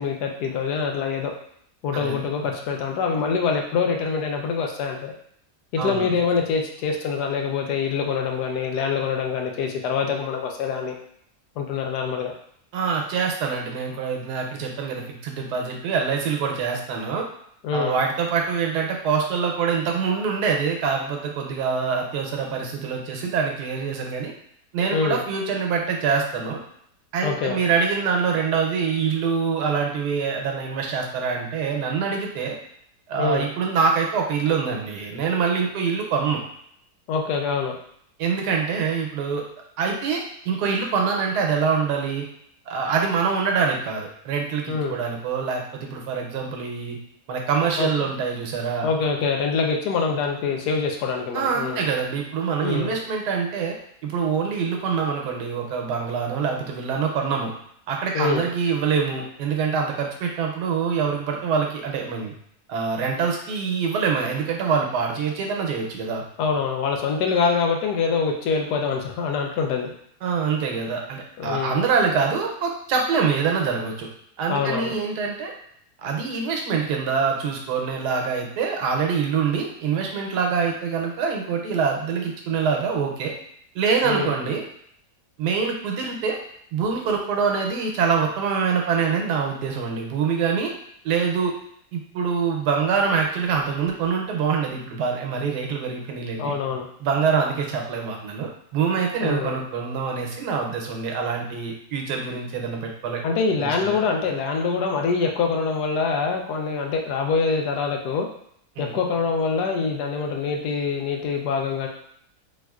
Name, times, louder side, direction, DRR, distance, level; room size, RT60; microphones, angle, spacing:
voice 1, 0.0-1.3 1.8-5.1 5.7-11.0 11.6-12.3 17.6-18.0 24.9-25.2 27.2-27.6 33.2-33.5 37.1-37.8 44.7-45.0 47.8-48.1 48.8-51.8 52.6-53.0 58.1-58.5 66.4-69.9 71.4-71.9 74.5-74.9 84.0-84.3 96.4-96.9 99.2-99.6 103.2-108.3 108.8-111.9, left 5 dB, 80° left, 2 dB, 1.1 m, -25 dB
voice 2, 5.8-6.1 12.7-17.3 17.7-24.3 24.7-26.6 27.1-32.6 33.1-36.4 38.2-39.4 39.8-42.2 42.7-47.0 47.3-48.9 51.3-53.8 54.0-57.5 57.9-62.3 62.7-66.2 70.2-74.1 74.4-75.5 76.0-83.3 83.7-84.6 85.4-86.4 86.7-90.7 91.0-91.5 91.9-96.5 97.0-103.2 103.6-104.0 108.8-109.0, right 5 dB, 90° right, 1 dB, 1.2 m, -25 dB
4.2 x 2.4 x 2.3 m, 0.68 s
omnidirectional pair, 1.7 m